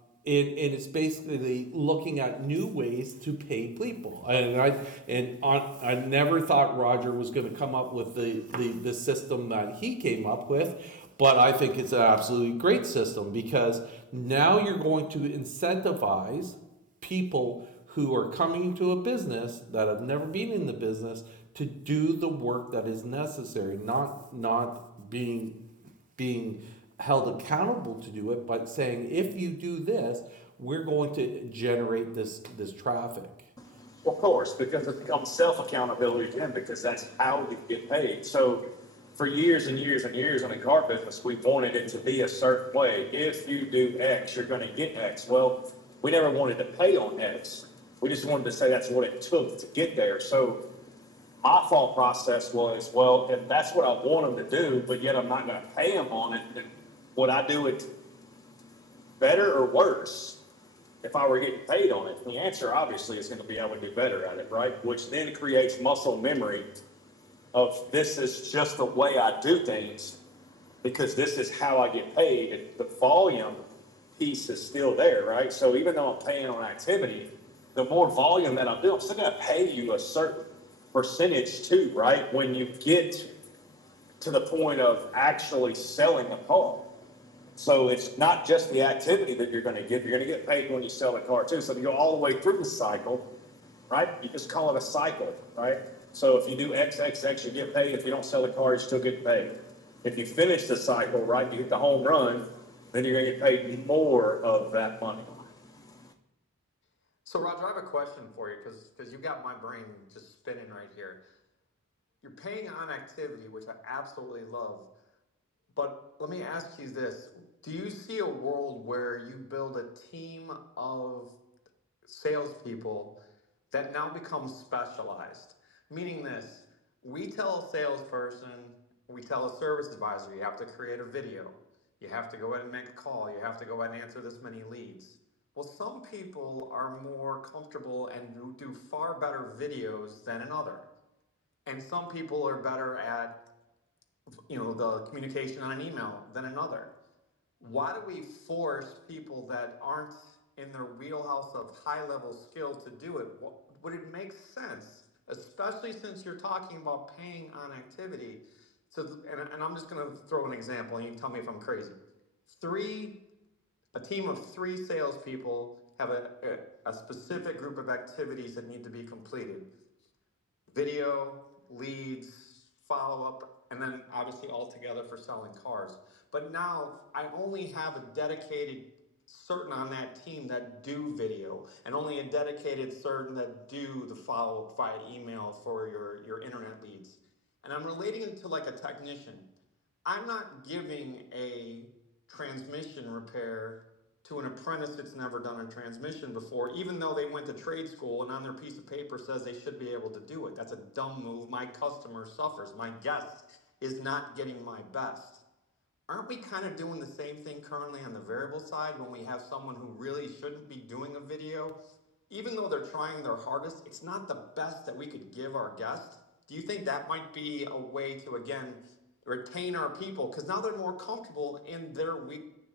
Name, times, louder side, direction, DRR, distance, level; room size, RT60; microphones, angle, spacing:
voice 1, 0.3-16.5 17.0-17.6 17.9-21.2 21.6-24.7 25.0-25.5 26.2-26.6 27.0-30.2 30.6-33.3, right 2 dB, 35° right, 8 dB, 0.6 m, -28 dB
voice 2, 34.0-38.7 39.2-45.6 46.0-47.7 48.0-50.9 51.4-56.8 57.1-57.9 59.2-60.4 61.0-66.7 67.5-70.2 70.8-73.7 74.2-77.3 77.8-80.7 80.9-83.3 84.2-87.1 87.3-93.4 93.9-99.6 100.0-105.5, equal, 15° left, 7 dB, 0.5 m, -26 dB
voice 3, 107.3-111.2 112.2-114.8 115.8-115.9 116.2-121.3 122.1-123.1 123.7-125.5 125.9-126.6 127.0-128.7 129.1-131.6 132.0-135.1 135.6-140.8 141.7-143.3 144.3-146.9 147.6-150.3 150.6-155.0 155.3-158.4 158.9-161.9 162.6-163.2 163.9-165.7 166.0-169.6 170.7-172.6 172.9-175.9 176.3-178.8 179.3-187.2 187.6-189.4 190.0-191.9 192.3-193.8 194.2-205.3 206.1-211.7 212.3-216.1 216.5-218.8 219.3-222.4, left 3 dB, 55° left, 8 dB, 0.7 m, -36 dB
9.3 x 3.7 x 7.0 m, 0.93 s
head